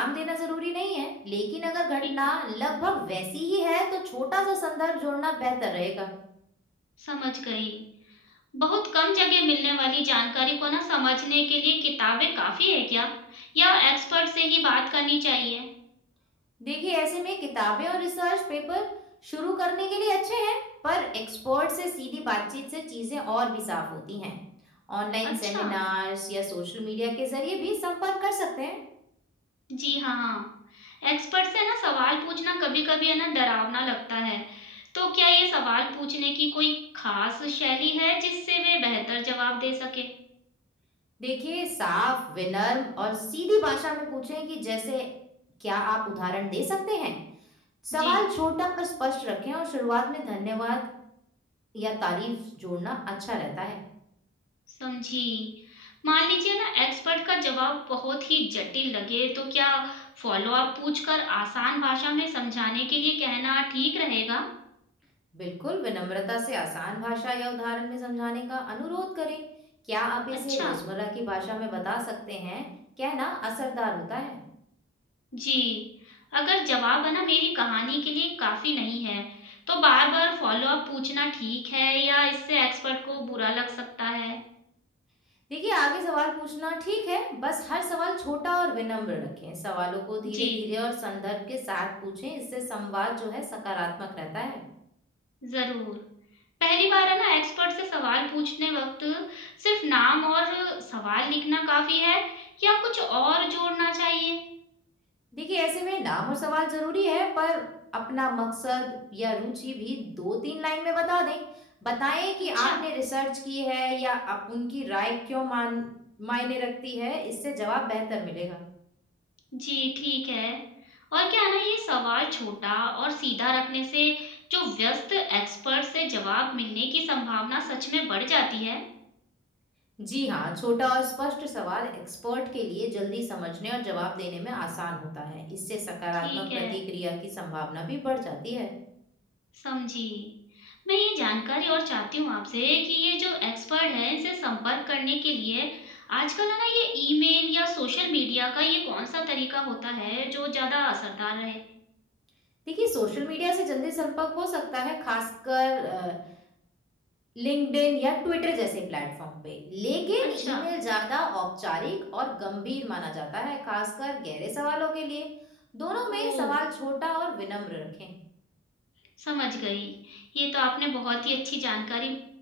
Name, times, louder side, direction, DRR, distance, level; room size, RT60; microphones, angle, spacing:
voice 1, 0.0-6.1 16.6-18.9 19.2-24.4 24.9-28.8 41.2-45.1 45.6-47.2 47.8-50.8 51.7-53.8 65.3-69.4 69.9-72.7 73.0-74.4 85.5-94.6 105.3-107.6 107.9-111.4 111.8-115.9 116.2-118.6 130.0-138.7 152.7-156.2 157.4-165.3 165.7-168.1, left 1 dB, ahead, -2 dB, 0.7 m, -30 dB
voice 2, 7.0-7.8 8.5-15.7 25.2-25.7 29.7-30.5 30.7-40.1 48.0-48.2 54.8-64.4 70.5-70.7 75.3-84.4 90.3-90.6 95.4-96.0 96.6-104.4 112.6-112.8 119.5-120.6 121.1-128.8 136.2-136.8 139.6-140.3 140.6-151.6 160.2-160.6 166.1-166.5 169.3-172.1, left 3 dB, 80° left, 3 dB, 0.7 m, -26 dB
4.8 x 2.2 x 4.3 m, 0.71 s
head